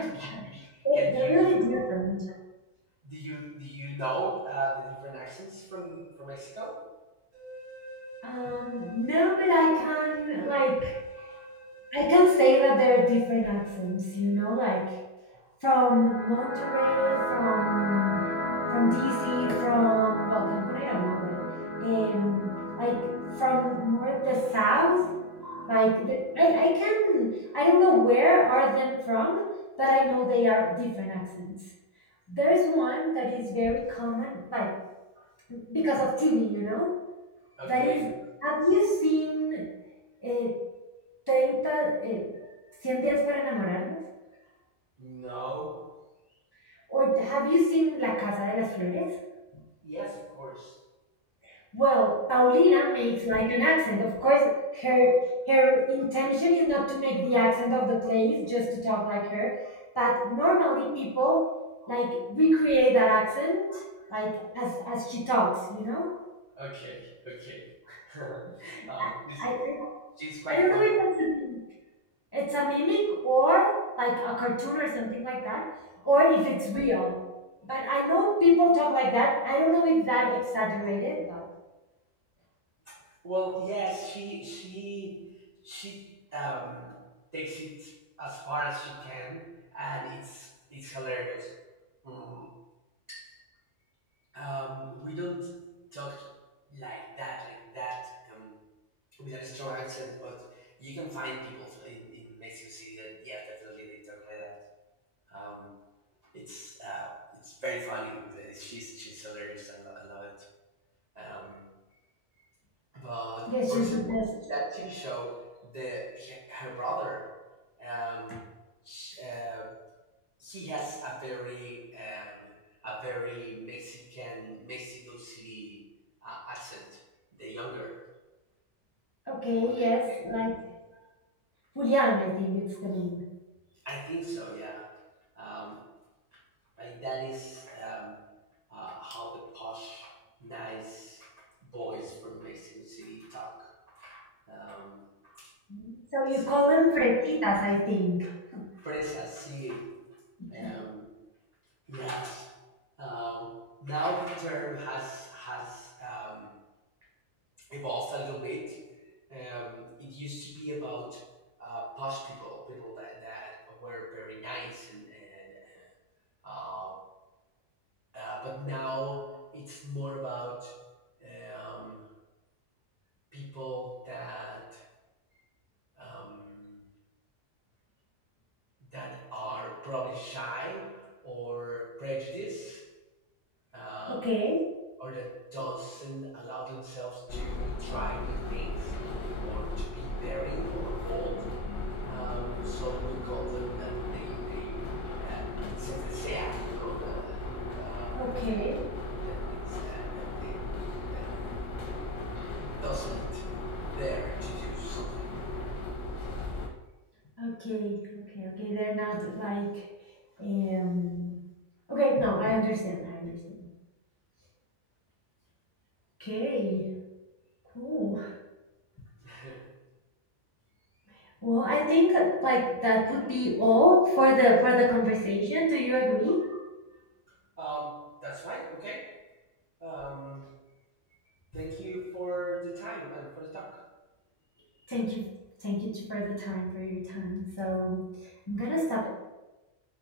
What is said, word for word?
They're, Can they're really you different. do you do you know uh, the different accents from from Mexico? Um, no, but I can like I can say that there are different accents, you know, like from Monterey, from from D C, from well, Cancun, I don't know, but um, like from more the south, like the, I I can I don't know where are them from, but I know they are different accents. There's one that is very common, like because of T V, you know, that is. Okay. Have you seen uh, treinta, eh, cien días para enamorarnos? No. Or have you seen La Casa de las Flores? Yes, of course. Well, Paulina makes like an accent. Of course, her her intention is not to make the accent of the place, just to talk like her. But normally people like recreate that accent like as as she talks, you know? Okay. Okay. um, this I I, she's I quite don't know if funny. that's a mimic. It's a mimic or like a cartoon or something like that, or if it's real. But I know people talk like that. I don't know if that exaggerated, but Well, yes, she she she um takes it as far as she can, and it's it's hilarious. Mm, um, we don't talk like that, like that, um, with a strong accent, but you can find people in, in Mexico City that, yeah, definitely they talk like that. Um, it's uh, it's very funny. She's she's hilarious. I, lo- I love it. Um, but yes, for she's the example, in best. that T V show, the her brother, um, sh- uh, he has a very um, a very Mexican Mexico City uh, accent. The younger, Okay, yes, like Julian, I think it's the name. I think so. Yeah, um, like that is um, uh, how the posh, nice boys from Mexico City talk. Um, So you call them fresitas, I think. Fresa, sí. Um, yes. Um, now the term has has um, evolved a little bit. Um, it used to be about uh, posh people, people that, that were very nice and and uh, um, uh, but now it's more about um, people that um, that are probably shy or prejudiced, um, Okay. or that doesn't allow themselves to try new things or to be daring or bold. Um, so we call them that they, they uh, se desea, you know, the, um, Okay. that means that, that they um, doesn't dare to do something. Okay, okay, okay. They're not like um okay, no, I understand. I understand. Okay, cool. Well, I think uh, like that would be all for the for the conversation. Do you agree? Um, that's fine. Okay. Um, thank you for the time and for the talk. Thank you. Thank you for the time for your time. So I'm gonna stop it.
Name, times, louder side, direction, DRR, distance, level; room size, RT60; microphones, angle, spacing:
voice 1, 0.0-1.8 2.3-2.4 3.0-7.0 8.6-8.8 11.2-11.5 15.3-15.5 24.1-24.2 25.4-25.8 29.3-29.4 35.2-35.3 37.5-38.1 42.6-42.8 44.4-44.5 45.0-46.0 49.8-50.8 52.7-52.8 54.2-54.5 54.9-55.1 57.2-57.3 61.8-62.0 63.7-64.2 66.0-66.2 66.6-67.7 68.1-69.9 70.2-71.0 74.1-74.5 76.0-76.2 80.7-80.9 82.9-91.6 92.0-92.5 93.1-93.5 94.3-98.6 99.1-104.7 105.3-105.7 106.3-110.5 111.2-111.7 112.9-117.5 117.8-118.5 118.8-119.9 120.4-125.9 126.2-127.0 127.3-128.1 129.5-130.2 130.5-130.6 133.8-135.1 135.3-135.9 136.3-136.4 136.8-138.4 138.7-145.5 146.3-146.9 148.2-148.3 148.7-150.2 150.5-151.1 151.9-152.7 153.0-156.6 157.7-165.9 166.4-167.1 168.1-170.9 171.2-172.1 173.3-174.9 176.0-176.9 178.8-182.9 183.7-184.4 185.0-189.0 189.4-191.6 192.1-194.8 195.2-198.7 199.2-200.7 201.1-201.3 202.7-203.6 203.9-205.5 219.2-219.7 222.8-222.9 223.2-223.3 223.7-223.8 224.5-224.7 226.3-226.6 226.9-227.0 227.6-229.4 229.8-230.5 231.5-233.9, right 1 dB, 60° right, -4 dB, 0.4 m, -39 dB
voice 2, 0.8-2.2 8.2-11.0 11.9-15.0 15.6-18.3 18.7-21.4 21.8-22.5 22.8-23.1 23.4-25.1 25.7-29.5 29.8-31.5 32.3-34.7 35.5-37.0 37.7-38.0 38.4-39.7 40.2-40.5 41.3-42.3 42.8-44.0 46.9-49.2 51.5-55.2 55.5-59.6 60.0-61.4 61.9-63.8 64.1-66.1 67.9-68.0 68.6-69.1 69.4-69.8 70.5-71.5 72.3-75.7 76.0-77.2 77.6-81.4 113.5-114.3 129.3-130.6 131.8-133.2 145.7-148.3 148.5-148.6 150.5-150.7 184.1-184.6 198.1-198.8 207.4-209.8 210.4-211.3 211.9-213.4 216.2-216.9 217.7-218.3 221.4-226.4 234.9-235.3 235.6-238.0 238.5-239.1, equal, 30° left, -7 dB, 0.4 m, -25 dB
sound 1, 7.3-14.9, right 1 dB, 80° right, 1.5 m, -46 dB
sound 2, 15.8-26.8, equal, 35° right, 1.8 m, -34 dB
sound 3, 187.3-206.7, left 2 dB, 75° left, 1.1 m, -36 dB
3.2 x 2.4 x 3.9 m, 1.1 s
omnidirectional pair, 1.4 m